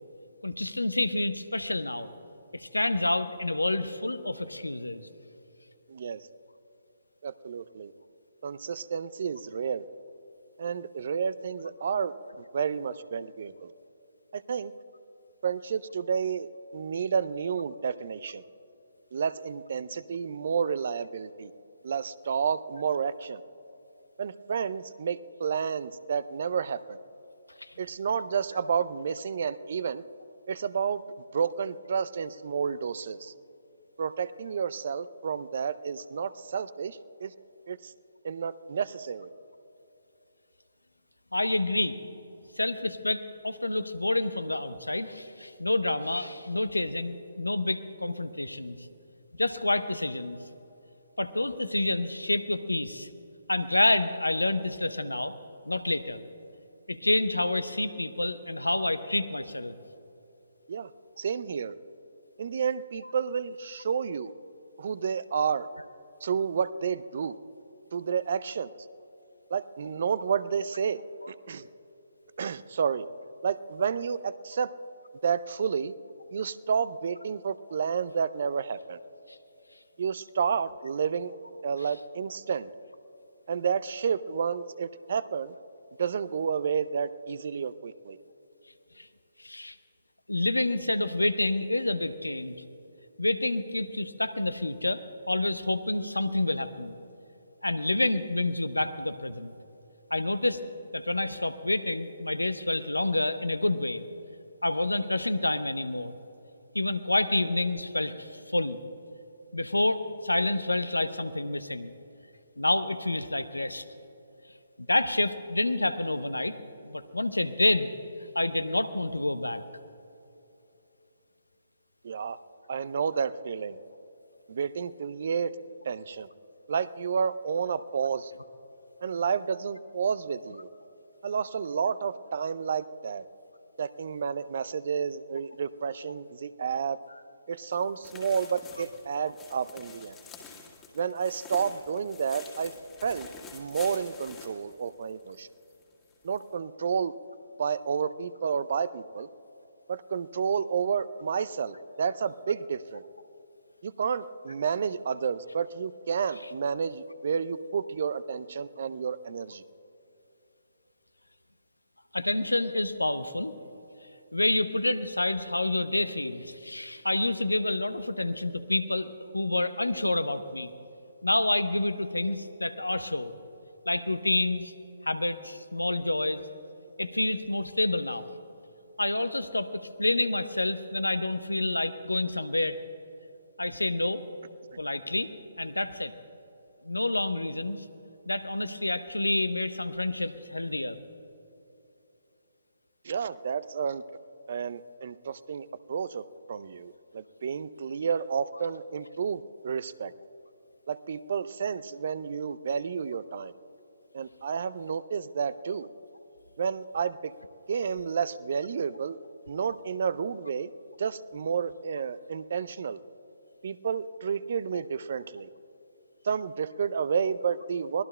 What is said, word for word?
Consistency feels special now. It stands out in a world full of excuses. Yes, absolutely. Consistency is rare, and rare things are very much valuable. I think friendships today need a new definition: less intensity, more reliability, less talk, more action. When friends make plans that never happen, it's not just about missing an event, it's about broken trust in small doses. Protecting yourself from that is not selfish, it's, it's not necessary. I agree. Self respect often looks boring from the outside. No drama, no chasing, no big confrontations. Just quiet decisions. But those decisions shape your peace. I'm glad I learned this lesson now, not later. It changed how I see people and how I treat myself. Yeah, same here. In the end, people will show you who they are through what they do, through their actions, like not what they say. Sorry. Like when you accept that fully, you stop waiting for plans that never happen. You start living uh, like instant. And that shift, once it happened, doesn't go away that easily or quickly. Living instead of waiting is a big change. Waiting keeps you stuck in the future, always hoping something will happen. And living brings you back to the present. I noticed that when I stopped waiting, my days felt longer in a good way. I wasn't rushing time anymore. Even quiet evenings felt full. Before, silence felt like something missing. Now it feels like rest. That shift didn't happen overnight, but once it did, I did not want to go back. Yeah, I know that feeling. Waiting creates tension, like you are on a pause, and life doesn't pause with you. I lost a lot of time like that, checking man- messages, re- refreshing the app. It sounds small, but it adds up in the end. When I stopped doing that, I felt more in control of my emotions. Not control by over people or by people, but control over myself. That's a big difference. You can't manage others, but you can manage where you put your attention and your energy. Attention is powerful. Where you put it decides how your day feels. I used to give a lot of attention to people who were unsure about me. Now I give it to things that are sure, like routines, habits, small joys. It feels more stable now. I also stopped explaining myself when I don't feel like going somewhere. I say no politely, and that's it. No long reasons. That honestly actually made some friendships healthier. Yeah, that's an, an interesting approach of, from you. Like being clear often improve respect. Like people sense when you value your time. And I have noticed that too. When I became less valuable, not in a rude way, just more uh, intentional, people treated me differently. Some drifted away, but the one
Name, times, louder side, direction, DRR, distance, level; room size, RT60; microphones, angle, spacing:
voice 1, 0.4-2.1 2.5-5.1 27.6-27.7 41.3-42.0 42.6-48.8 49.4-50.4 51.2-53.1 53.5-55.3 55.7-56.2 56.9-59.7 79.3-79.4 89.0-89.1 89.4-89.7 90.3-92.6 93.2-96.9 97.6-99.5 100.1-100.6 100.9-104.0 104.6-106.1 106.7-108.8 109.5-111.9 112.6-113.8 114.9-116.5 116.8-117.9 118.3-119.6 162.1-163.5 164.3-170.7 171.2-173.3 173.9-174.7 175.0-176.4 177.0-178.3 179.0-182.8 183.6-184.2 184.8-185.3 185.6-186.1 186.8-187.8 188.3-191.0, left 2 dB, 85° left, 12 dB, 0.7 m, -28 dB
voice 2, 5.9-6.2 7.2-7.9 8.4-9.8 10.6-12.1 12.5-13.7 14.3-14.7 15.4-18.4 19.1-21.5 21.8-23.4 24.2-27.0 27.8-30.0 30.5-31.0 31.3-33.3 34.0-37.3 37.7-37.9 38.2-39.3 60.7-60.9 61.2-61.7 62.4-64.3 64.8-65.7 66.2-67.4 67.9-68.7 69.5-71.0 71.3-71.7 72.4-73.1 73.4-74.7 75.2-75.9 76.3-79.0 80.0-81.3 81.6-82.7 83.5-85.5 86.0-88.2 122.0-122.4 122.7-123.8 124.5-125.5 125.8-126.3 126.7-128.3 129.0-130.7 131.2-133.2 133.8-137.0 137.5-140.1 140.9-142.7 143.0-145.5 146.2-147.1 147.6-149.3 149.9-153.0 153.8-159.6 193.0-194.0 194.5-200.1 200.9-203.5 204.1-205.9 206.6-207.3 207.7-209.2 209.5-210.7 211.0-213.0 213.6-215.5 216.2-218.0, right 6 dB, 50° right, 16 dB, 0.5 m, -30 dB
sound 1, 137.7-145.4 145.7-145.8 146.3-146.4, left 5 dB, 15° left, 1.7 m, -48 dB
24.0 x 18.5 x 2.2 m, 2.9 s
figure-of-eight pair, 140°, 0 cm